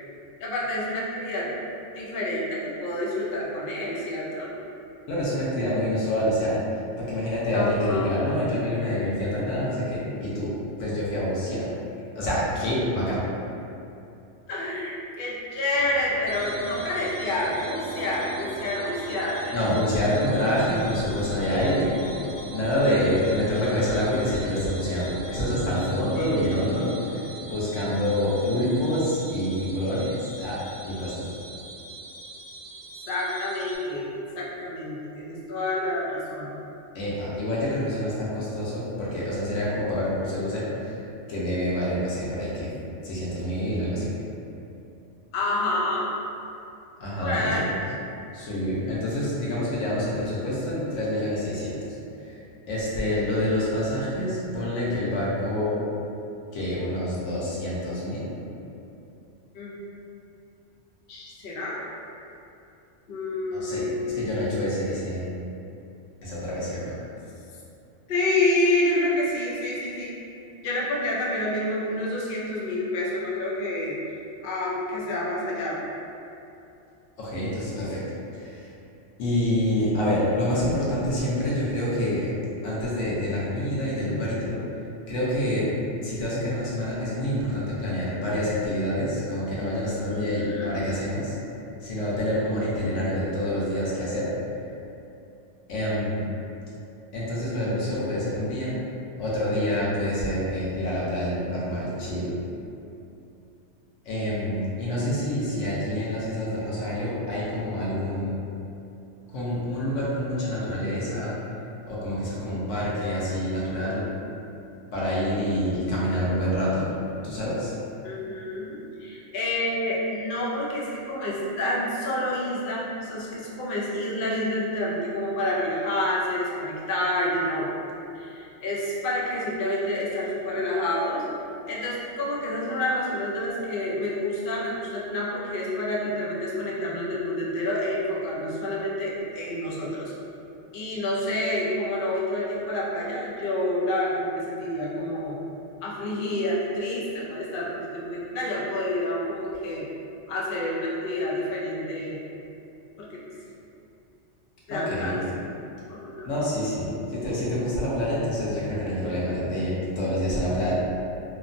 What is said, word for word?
Y aparte es una actividad diferente que puedo disfrutar con él, ¿cierto? Claro, es una actividad muy inusual, o sea, porque imagínate a alguien que Ajá. diga, no, yo el viernes me fui a tal lado, no sé qué, y tú, pues yo fui a bucear. O sea, ¿qué? Bacano. Qué chévere, pero no caretear, bucear, bucear, bucear. No, bucear con traje, con su bolsa de aire. Nada de, de meter la cabeza al agua y decir que estás buceando. Eso es hasta el fondo y hondo, buscando pulpos y tiburones ah, y cosas así. Exactamente, exactamente, tienes toda la razón. Epa, igual yo creo que eso no es tan costoso, porque, o sea, sería como pagar un curso de buceo, que debe valer, no sé, por ahí que seiscientos mil, algo así. Ajá, por Ajá, ahí. entonces, sí, entonces digamos que llevamos el presupuesto en tres millones seiscientos. Este, lo de los pasajes, ponle que el barco, que unos doscientos mil. Mm, ¿Será? No sé, es que yo no he hecho ese, Mm, ese, esa travesía, weón. sí, yo creo que sí, sí, sí, sí. Yo le pondría también lo mismo, unos doscientos mil pesos, no creo que, am, que sea más allá. Ok, entonces perfecto. Y a ver, lo más importante siempre, yo creo que antes de, de la comida y del lugar y todo, creo que si te vas a quedar una semana es muy importante planear varias actividades, como que no vayan a estar, oye, ¿y ahora qué hacemos? Sino tener como un itinerario de todos los días que hacer. Em, entonces, lo del museo puede ser un día, otro día puede ser eh, ir a la playa normal, chill. Em, y no sé si, si allí en las Islas de Rosario hay como algún como, como un lugar con mucha naturaleza o como que sea como un parque así natural para ir y, y caminar un buen rato, ¿tú sabes? Ujú. Eh, no, porque es que como es tan solo isla, o sea, es que es como es isla, isla literalmente como para relajarse, desconectar, y no. Es para que simplemente estar súper relajados. Entonces, como que esas son las razones de las que me gusta, me gusta el plan porque es para literalmente desconectarnos del mundo entero e enfocarnos solamente en nosotros. Y no sé, como no voy todo el tiempo a la playa, yo la verdad me sentiría como afligida, triste por estar tanto tiempo en playa. Podría como que hacer una actividad diferente porque pues Ok. relajarse con una. No, sí, sí. Si te, si te gusta la playa, entonces yo creo que no hay problema de, de ir todos los días a la playa.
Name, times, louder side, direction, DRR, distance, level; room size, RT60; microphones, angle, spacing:
voice 1, 0.4-1.5 1.9-4.5 7.5-8.2 14.5-19.6 26.2-26.5 33.1-36.5 45.3-46.1 47.2-47.7 59.5-59.8 61.1-61.9 63.1-64.5 68.1-70.2 70.6-74.2 74.4-75.8 90.1-90.7 118.0-127.8 128.1-131.2 131.7-140.1 140.7-145.4 145.8-149.9 150.3-152.2 153.0-153.2 154.7-155.2 155.9-156.3, left 1 dB, 60° left, -6 dB, 0.6 m, -28 dB
voice 2, 5.1-6.6 7.0-10.5 10.8-11.7 12.2-13.3 19.5-21.9 22.2-31.3 36.9-41.0 41.3-42.7 43.0-44.1 47.0-47.8 48.3-51.8 52.2-52.3 52.7-55.8 56.5-58.3 63.5-65.3 66.2-66.9 77.2-78.0 78.3-78.7 79.2-82.3 82.6-84.6 85.1-85.7 86.0-91.3 91.8-94.3 95.7-96.3 97.1-98.8 99.2-102.3 104.0-108.4 109.3-111.4 111.9-114.1 114.9-116.9 117.2-117.7 154.7-155.2 156.2-160.7, left 1 dB, 90° left, -7 dB, 1.0 m, -27 dB
sound 1, 15.7-29.9, equal, 5° right, 0.4 m, -41 dB
sound 2, 16.3-33.8, right 2 dB, 65° right, 0.8 m, -43 dB
3.0 x 2.1 x 2.5 m, 2.7 s
omnidirectional pair, 1.2 m